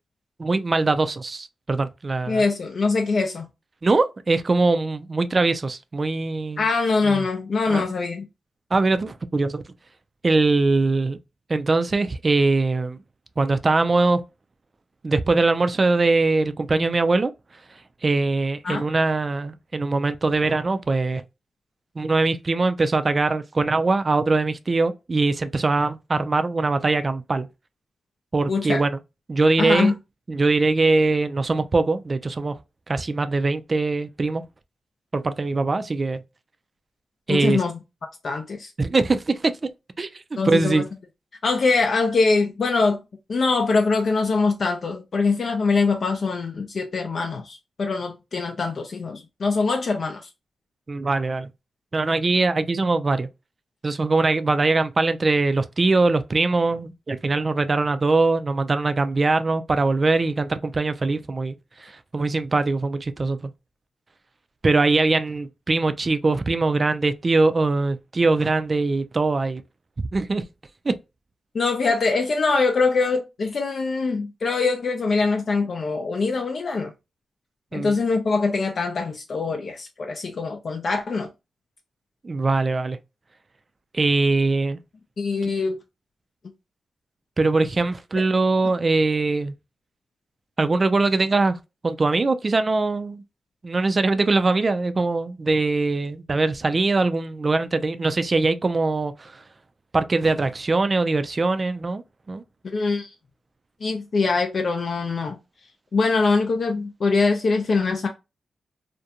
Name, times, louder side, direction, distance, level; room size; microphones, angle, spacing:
voice 1, 0.4-2.4 3.8-6.7 7.0-7.3 7.7-7.8 8.7-9.6 10.2-11.2 11.5-13.0 13.4-14.2 15.0-17.3 18.0-21.2 22.0-27.5 28.3-29.0 29.3-29.9 30.3-32.6 32.9-34.4 35.1-36.2 37.3-37.6 38.8-39.5 40.0-40.9 50.9-51.5 51.9-53.3 53.8-63.5 64.6-69.6 70.0-70.4 70.9-71.0 77.7-78.0 82.2-83.0 83.9-84.8 85.4-85.5 87.4-89.5 90.6-91.6 91.8-93.2 93.6-99.4 99.9-102.0 102.3-102.4, right 3 dB, 40° right, 0.3 m, -22 dB
voice 2, 2.3-3.5 6.6-8.3 18.6-18.8 28.5-28.8 29.6-29.9 37.3-37.8 38.2-38.7 40.4-40.8 41.4-43.0 43.3-50.3 71.5-76.9 77.7-81.3 85.2-85.8 102.7-103.1 103.8-105.4 105.9-108.1, left 4 dB, 60° left, 0.4 m, -23 dB
2.4 x 2.2 x 2.7 m
cardioid pair, 75°, 0 cm